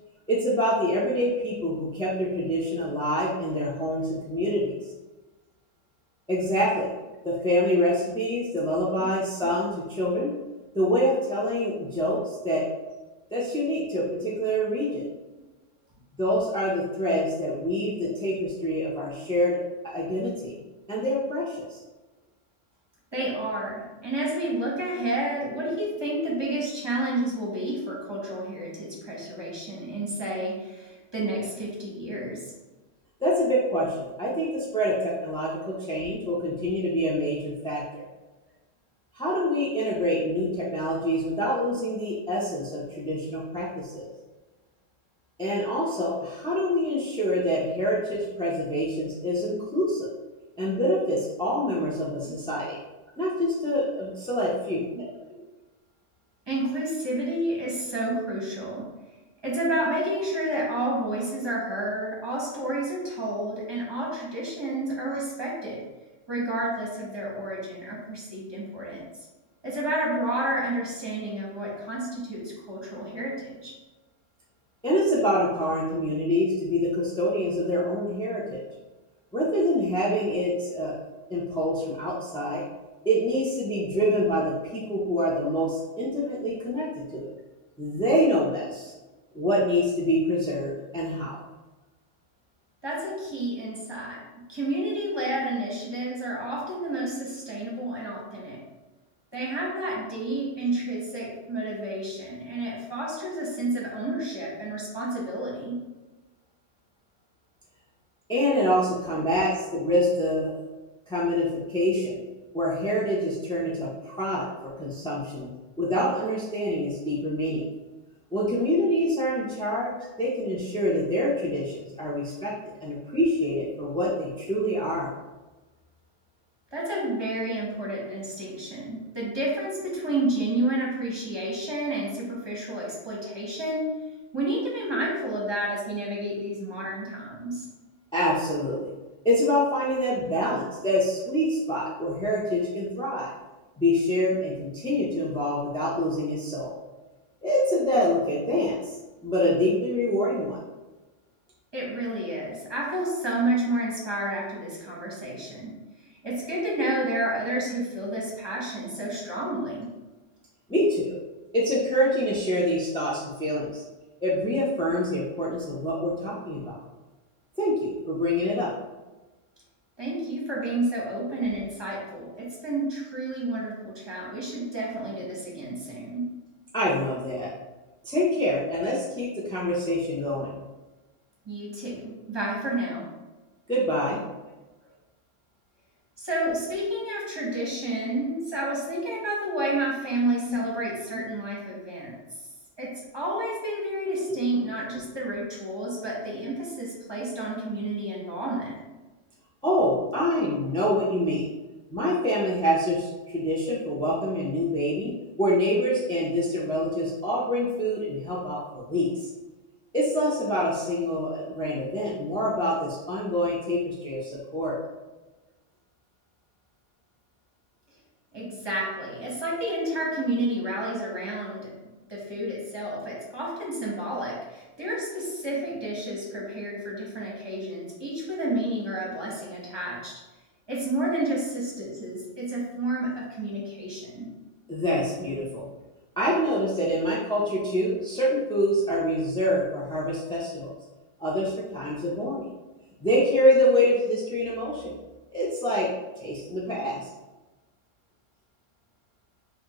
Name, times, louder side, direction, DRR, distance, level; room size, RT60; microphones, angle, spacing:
voice 1, 0.3-4.8 6.3-6.9 7.2-10.3 10.7-12.7 13.3-15.1 16.2-19.6 19.8-20.5 20.9-21.8 33.2-38.1 39.1-44.1 45.4-50.1 50.6-52.8 53.2-54.9 74.8-78.6 79.3-81.0 81.3-82.6 83.0-87.3 87.8-88.9 89.3-91.4 108.3-110.5 111.1-112.2 112.5-115.5 115.8-117.6 118.3-119.9 120.2-122.5 122.8-125.1 138.1-138.9 139.2-143.3 143.8-146.8 147.4-148.8 149.2-150.6 160.7-161.2 161.5-163.8 164.2-166.8 167.6-168.7 176.7-177.5 178.0-180.6 183.7-184.2 190.5-190.6 199.6-201.5 201.9-209.3 209.9-214.8 234.7-235.7 236.2-240.7 241.2-242.4 243.0-245.0 245.3-245.9 246.2-247.1, equal, 5° left, -7 dB, 0.5 m, -26 dB
voice 2, 23.1-32.5 35.6-35.8 54.9-55.4 56.5-58.9 59.4-65.8 66.3-69.0 69.6-73.8 92.8-98.6 99.3-105.8 126.7-133.9 134.3-137.7 151.7-155.7 156.2-159.9 170.0-176.2 181.5-183.1 186.2-192.1 192.8-198.8 218.3-221.7 222.1-230.2 230.7-234.3, right 1 dB, 20° right, -5 dB, 1.1 m, -30 dB
4.4 x 2.7 x 3.0 m, 1.1 s
omnidirectional pair, 1.2 m